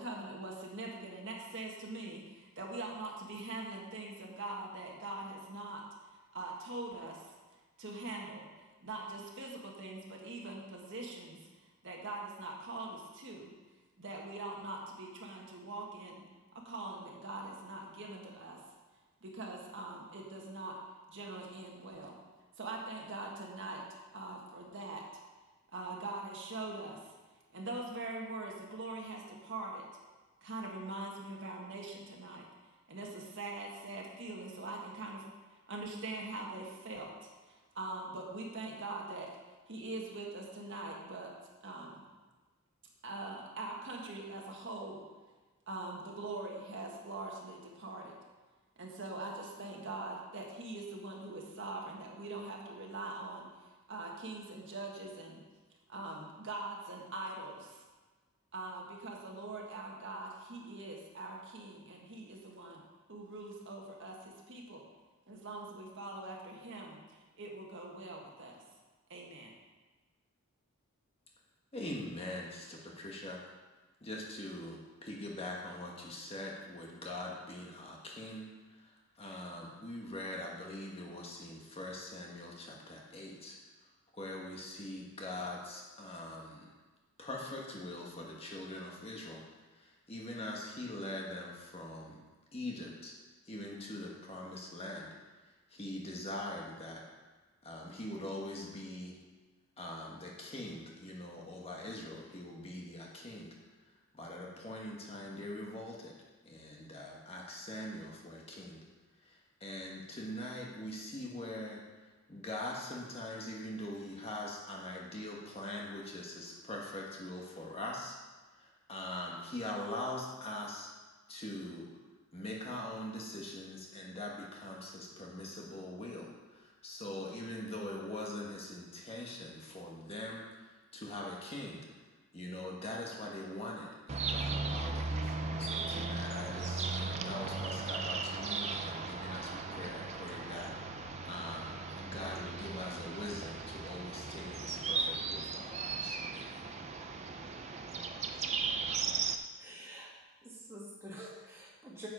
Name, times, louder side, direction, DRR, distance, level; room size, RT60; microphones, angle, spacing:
voice 1, 0.0-5.8 6.3-7.3 7.8-13.5 14.0-16.2 16.6-18.6 19.2-20.7 21.1-22.1 22.6-25.0 25.7-27.1 27.5-29.8 30.4-32.5 32.9-35.2 35.7-37.1 37.4-39.3 39.7-41.3 41.6-42.0 43.0-45.0 45.7-48.1 48.8-55.4 55.9-57.8 58.5-62.8 63.1-64.8 65.3-68.6 69.1-69.5, right 2 dB, 55° right, -1 dB, 1.6 m, -43 dB
voice 2, 71.7-73.4 74.0-83.9 84.1-86.7 87.2-92.2 92.5-93.2 93.4-95.1 95.4-97.0 97.6-99.2 99.8-103.6 103.9-106.2 106.4-108.9 109.2-118.2 118.5-120.9 121.3-121.9 122.3-131.9 132.3-146.6, left 1 dB, 25° left, -1 dB, 1.4 m, -43 dB
sound 1, 134.1-149.4, right 4 dB, 30° right, 0.5 m, -37 dB
voice 3, 149.6-150.1 150.4-152.1, right 1 dB, 10° right, -4 dB, 2.1 m, -48 dB
9.0 x 7.8 x 5.0 m, 1.3 s
head